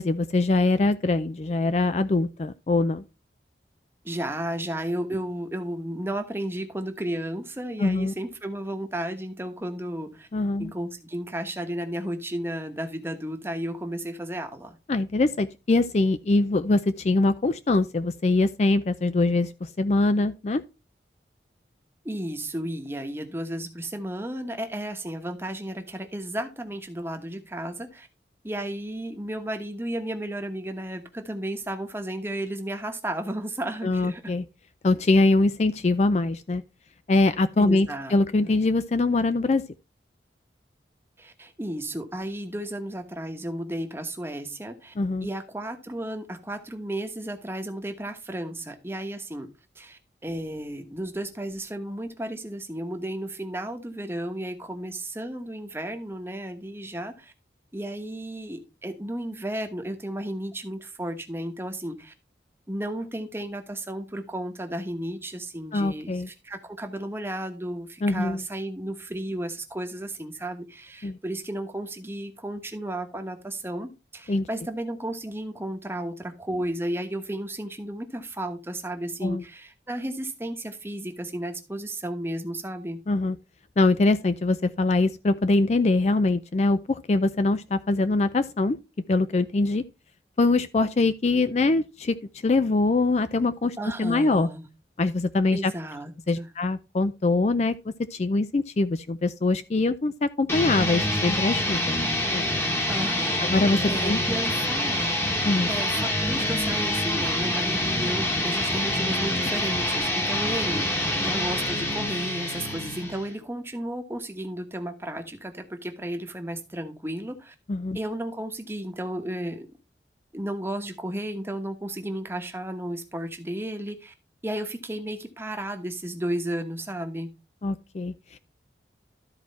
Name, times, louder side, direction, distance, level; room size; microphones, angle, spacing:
voice 1, 0.0-3.0 7.8-8.1 10.3-10.7 14.9-20.6 33.8-34.4 34.8-36.6 37.1-39.6 45.0-45.3 65.7-66.3 68.0-68.4 71.0-71.2 74.3-74.5 79.2-79.4 83.1-83.4 83.8-88.8 89.1-89.8 90.4-92.2 92.4-94.5 95.0-95.7 96.3-102.0 102.3-102.5 103.4-104.2 105.4-105.7 117.7-118.0 127.6-128.4, left 2 dB, 35° left, 0.4 m, -23 dB
voice 2, 4.0-10.3 10.6-14.8 22.0-28.1 28.4-34.3 37.6-38.2 38.4-38.5 41.2-44.9 45.2-49.5 49.7-57.3 57.7-62.1 62.7-83.0 93.8-94.7 95.5-96.5 102.9-103.5 103.9-105.3 105.7-117.5 117.9-119.7 120.3-124.1 124.4-127.3, right 1 dB, 15° right, 1.0 m, -33 dB
sound 1, 100.5-113.3, left 1 dB, 15° left, 1.3 m, -26 dB
13.0 x 4.5 x 4.1 m
head